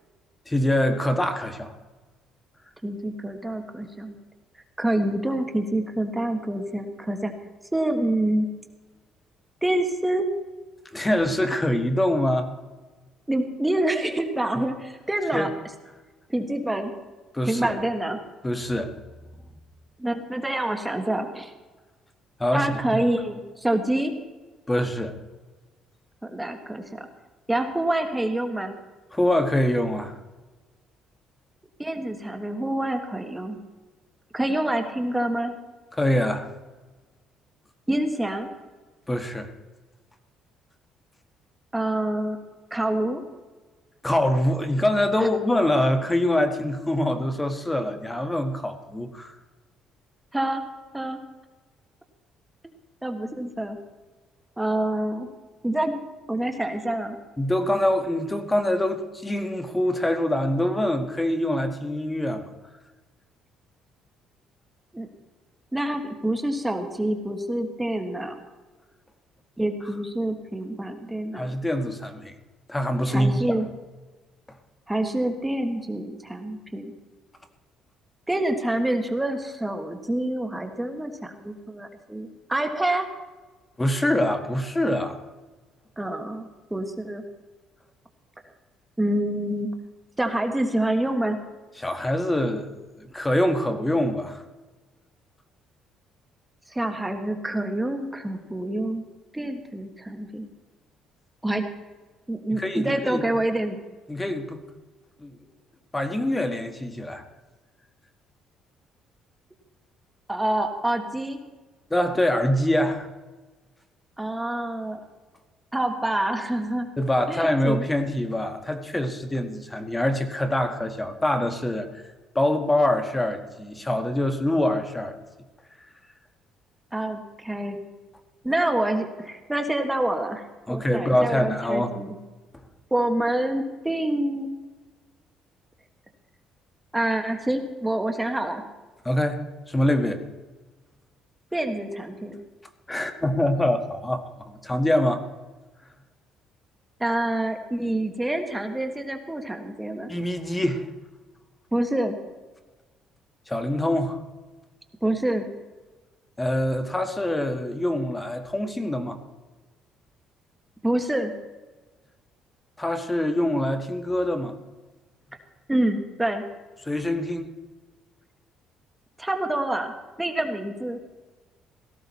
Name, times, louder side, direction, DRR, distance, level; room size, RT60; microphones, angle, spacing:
voice 1, 0.5-1.7 10.9-12.5 15.3-15.5 17.3-17.8 18.4-18.9 22.4-23.0 24.7-25.1 29.1-30.1 35.9-36.5 39.1-39.5 44.0-49.3 57.4-62.5 71.3-72.3 72.7-73.4 83.8-85.2 91.8-92.7 93.1-94.4 102.5-103.2 104.1-104.6 105.2-105.3 105.9-107.2 111.9-113.1 117.0-121.9 122.3-125.1 130.7-131.9 139.0-139.4 139.7-140.2 142.9-144.2 144.5-145.2 150.1-150.9 153.5-154.2 156.4-159.2 162.8-164.5 166.8-167.5, left 1 dB, 10° left, 6 dB, 1.5 m, -24 dB
voice 2, 2.8-4.2 4.8-7.3 7.7-8.5 9.6-10.3 13.3-15.5 16.3-16.9 17.5-18.2 20.0-21.5 22.5-24.1 26.2-27.1 27.5-28.7 31.8-33.6 34.3-35.5 37.9-38.5 41.7-42.4 42.7-43.2 45.2-45.3 50.3-50.6 50.9-51.2 53.0-53.8 54.6-55.3 55.6-55.9 56.3-57.2 64.9-65.1 65.7-68.3 69.6-71.5 73.1-73.7 74.9-76.9 78.3-83.1 86.0-87.2 89.0-89.7 90.2-91.4 96.7-99.0 99.3-100.5 101.4-101.6 102.3-103.8 110.3-111.4 114.2-115.0 115.7-116.9 117.3-117.9 126.9-127.8 128.4-132.2 132.9-134.5 136.9-138.6 141.5-142.4 147.0-150.1 151.7-152.2 155.0-155.5 160.8-161.3 165.7-166.4 169.2-169.9 170.2-171.0, right 1 dB, 10° right, 5 dB, 1.4 m, -27 dB
17.5 x 14.5 x 4.2 m, 1.3 s
cardioid pair, 140°, 0 cm